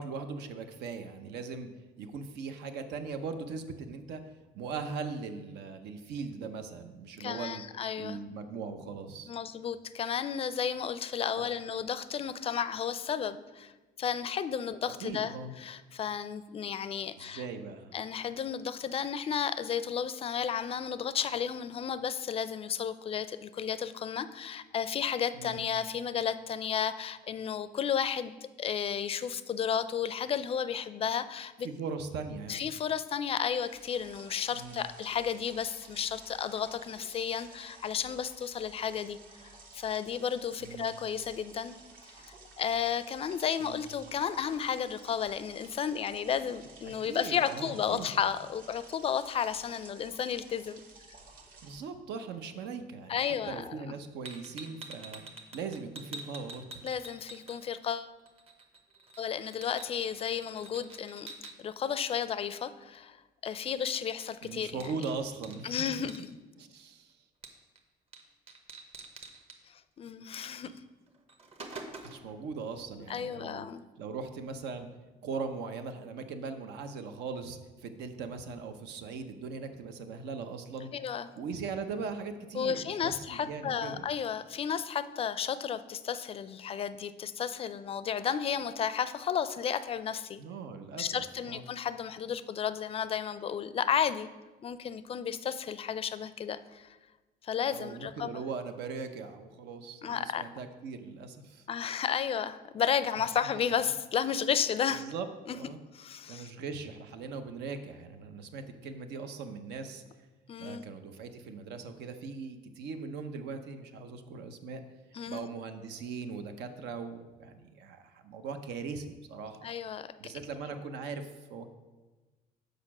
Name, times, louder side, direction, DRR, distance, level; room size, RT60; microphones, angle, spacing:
voice 1, 0.0-1.7 2.0-4.2 4.5-7.6 8.0-9.3 11.4-11.6 15.0-15.5 17.2-17.9 25.3-25.7 31.6-32.7 34.5-34.9 40.6-40.9 43.6-43.9 46.8-48.2 51.6-53.2 53.5-55.2 55.5-56.9 64.4-66.1 66.6-67.2 70.3-70.4 70.6-70.7 72.0-73.7 74.0-74.9 75.2-80.9 81.4-84.1 90.4-91.6 97.7-101.7 104.9-105.8 106.3-110.0 110.6-114.8 115.3-119.6 120.2-121.7, right 5 dB, 80° right, 8 dB, 0.7 m, -40 dB
voice 2, 7.2-8.2 9.3-13.7 14.0-17.4 17.9-28.3 28.6-31.7 32.5-39.2 39.7-41.8 42.0-50.8 53.1-53.9 56.8-58.1 59.2-61.3 61.6-63.2 63.4-64.9 65.6-66.3 69.7-70.7 73.1-73.8 80.9-81.3 82.5-90.4 91.0-94.3 94.6-97.0 97.4-98.4 100.0-100.4 101.7-105.1 105.5-105.6 105.9-106.5 110.5-110.8 115.1-115.5 119.6-120.1, left 8 dB, 35° left, 14 dB, 0.4 m, -33 dB
sound 1, 33.4-51.8, right 3 dB, 60° right, 1.3 m, -54 dB
sound 2, 54.2-58.0 58.3-61.5 63.7-63.8 64.1-66.2 67.4-67.8 68.1-68.2 68.5-69.6 70.7-70.8 71.1-72.3, right 2 dB, 35° right, 1.0 m, -47 dB
6.6 x 5.1 x 6.0 m, 1.2 s
cardioid pair, 110°, 17 cm